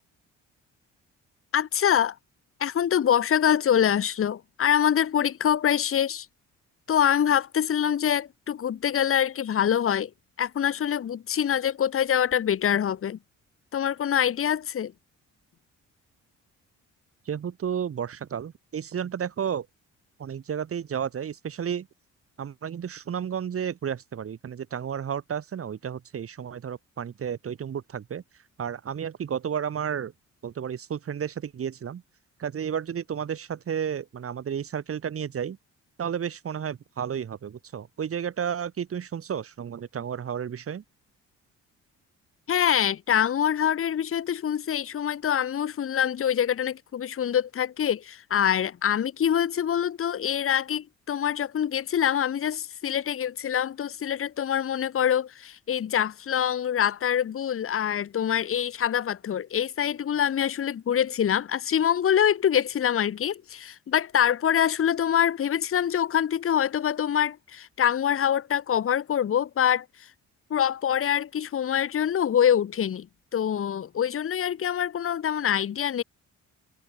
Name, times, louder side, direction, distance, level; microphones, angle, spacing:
voice 1, 1.5-2.1 2.6-6.3 6.9-10.1 10.4-13.2 13.7-14.9 42.5-69.9 70.5-73.1 73.3-76.0, left 9 dB, 45° left, 1.2 m, -25 dB
voice 2, 17.3-19.7 20.2-21.9 22.4-30.1 30.4-32.0 32.4-35.6 36.0-40.8, right 8 dB, 50° right, 1.9 m, -32 dB
cardioid pair, 90°, 30 cm